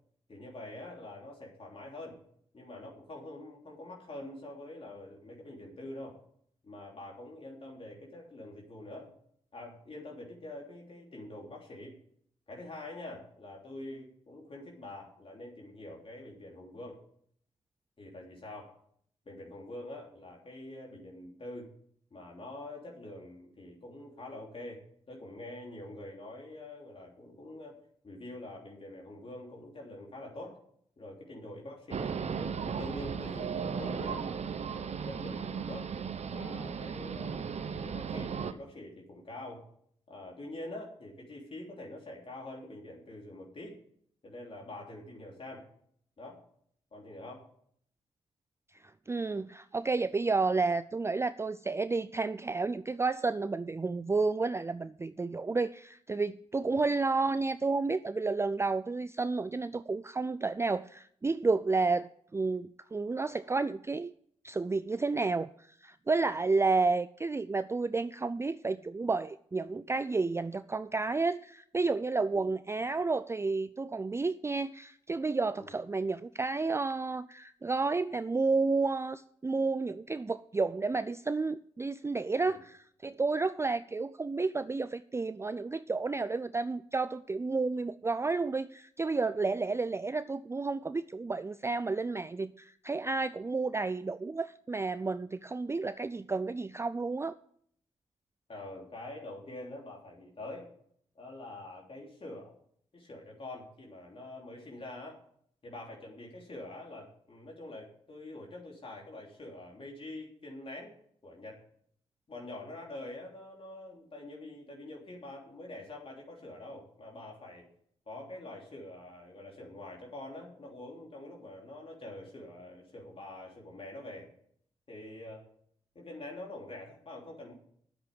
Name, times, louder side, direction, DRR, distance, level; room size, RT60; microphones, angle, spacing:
voice 1, 0.3-2.2 2.5-6.2 6.6-9.1 9.5-12.0 12.5-17.0 18.0-18.7 19.2-21.7 22.1-27.8 28.0-30.6 31.0-34.3 35.0-35.9 36.3-37.4 37.7-39.7 40.1-43.8 44.2-45.7 46.2-46.4 46.9-47.5 56.7-56.9 72.3-72.5 75.6-75.8 82.4-82.6 98.5-100.7 101.1-102.5 102.9-105.2 105.6-110.9 111.2-111.6 112.3-117.7 118.1-124.3 124.9-125.4 125.9-127.5, left 1 dB, 45° left, -1 dB, 3.2 m, -45 dB
sound 1, 31.9-38.5, right 6 dB, 55° right, 1.0 m, -36 dB
voice 2, 49.1-64.1 64.4-97.4, right 3 dB, 20° right, 14 dB, 0.4 m, -31 dB
9.1 x 7.6 x 8.4 m, 0.65 s
supercardioid pair, 50°, 13 cm